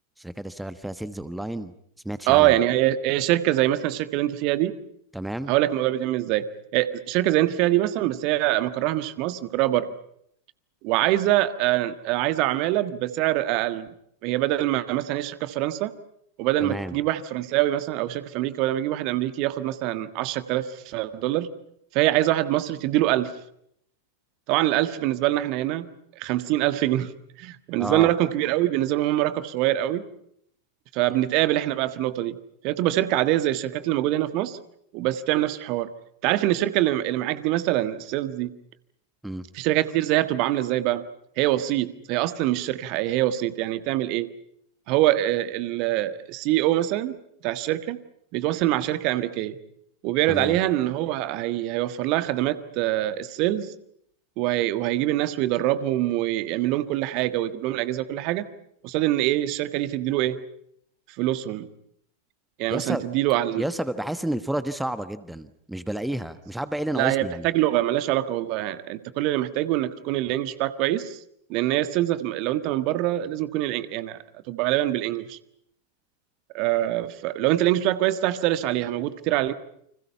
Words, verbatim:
شركات اشتغل فيها سيلز اونلاين، سمعتش اه عنها. يعني هي هي شركه زي مثلا الشركه اللي انت فيها دي. تمام. هقول لك الموضوع بيتم ازاي. هي شركه زي انت فيها دي مثلا، بس هي مقرها مش في مصر، مقرها بره، وعايزه آه، عايزه عماله بسعر اقل. هي بدل ما مثلا هي شركه في فرنسا، وبدل ما تجيب تمام. واحد فرنساوي مثلا، او شركه في امريكا بدل ما تجيب واحد امريكي ياخد مثلا عشرة آلاف دولار، فهي عايزه واحد مصري تديله ألف. طبعا ال ألف بالنسبه لنا احنا هنا خمسين ألف جنيه. بالنسبه لنا اه. رقم كبير قوي، بالنسبه لهم هم رقم صغير قوي. فبنتقابل احنا بقى في النقطه دي. فهي تبقى شركه عاديه زي الشركات اللي موجوده هنا في مصر، وبس تعمل نفس الحوار. انت عارف ان الشركه اللي اللي معاك دي مثلا السيلز دي، امم. في شركات كتير زيها بتبقى عامله ازاي بقى؟ هي وسيط، هي اصلا مش شركه حقيقيه، هي وسيط. يعني بتعمل ايه؟ هو السي او مثلا بتاع الشركه بيتواصل مع شركه امريكيه، وبيعرض تمام. عليها ان هو هي هيوفر لها خدمات آه، السيلز، وهي وهيجيب الناس ويدربهم ويعمل لهم كل حاجه، ويجيب لهم الاجهزه وكل حاجه، قصاد ان ايه الشركه دي تديله ايه؟ فلوسهم. يعني مثلا يسا تديله على. يسا بحس ان الفرص دي صعبه جدا، مش بلاقيها، مش عارف ايه اللي لا، هي ناقصني. بتحتاج لغه مالهاش علاقه والله. يعني انت كل اللي محتاجه انك تكون الانجليش بتاعك كويس، لان هي السيلز هتبقى- لو انت من بره لازم يكون الإنج... يعني هتبقى غالبا بالانجلش. آه فلو انت الانجليش بتاعك كويس تعرف تسرش عليها، موجود كتير على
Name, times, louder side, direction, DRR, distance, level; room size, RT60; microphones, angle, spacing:
voice 1, 0.2-1.7 2.0-2.6 5.1-5.5 16.6-16.9 27.8-28.1 31.1-31.2 39.2-39.4 50.3-50.6 62.7-63.0 63.6-67.5, right 1 dB, 5° right, 12 dB, 1.3 m, -31 dB
voice 2, 2.3-4.7 5.5-6.5 6.7-9.9 10.8-13.9 14.2-15.9 16.4-21.5 21.9-23.3 24.5-25.9 26.2-27.1 27.4-30.0 30.9-32.4 32.6-34.6 34.9-35.9 36.2-38.5 39.5-41.0 41.4-44.3 44.9-47.1 47.4-48.0 48.3-49.6 50.0-53.7 54.4-58.5 58.8-60.4 61.2-61.7 62.6-63.6 66.9-71.2 71.5-74.2 74.5-75.4 76.5-79.5, right 14 dB, 45° right, 12 dB, 1.5 m, -24 dB
30.0 x 26.0 x 5.7 m, 0.71 s
figure-of-eight pair, 90°, 0 cm